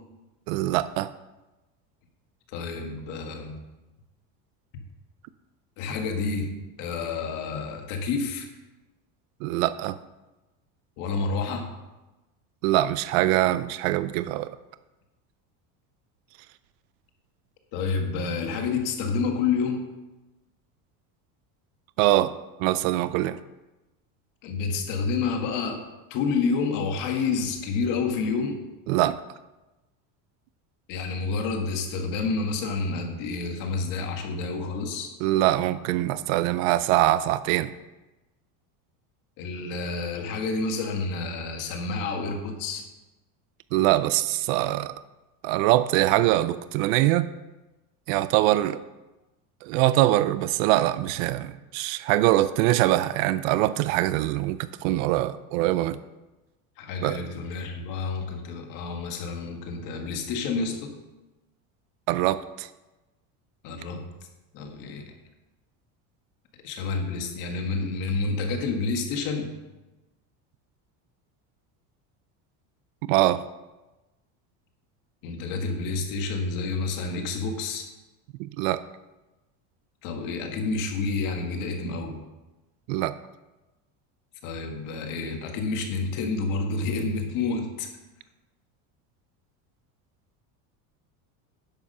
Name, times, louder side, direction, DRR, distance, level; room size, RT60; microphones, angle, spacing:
voice 1, 0.5-1.1 9.4-10.0 12.6-14.5 22.0-22.3 22.6-23.4 28.9-29.2 35.2-37.7 43.7-44.9 45.4-47.3 48.1-48.8 49.6-56.0 57.0-57.2 62.1-62.7 73.1-73.4 78.6-78.8 82.9-83.1, right 15 dB, 75° right, 14 dB, 0.6 m, -23 dB
voice 2, 2.5-3.5 4.7-4.8 5.8-8.5 11.0-11.7 17.7-19.8 24.4-25.8 26.1-28.6 30.9-35.1 39.4-42.8 56.8-60.9 63.6-64.0 64.5-65.1 66.6-69.5 75.2-77.9 80.0-82.2 84.4-87.9, left 4 dB, 50° left, 4 dB, 1.7 m, -29 dB
10.5 x 7.4 x 5.5 m, 1.1 s
cardioid pair, 175°, 40 cm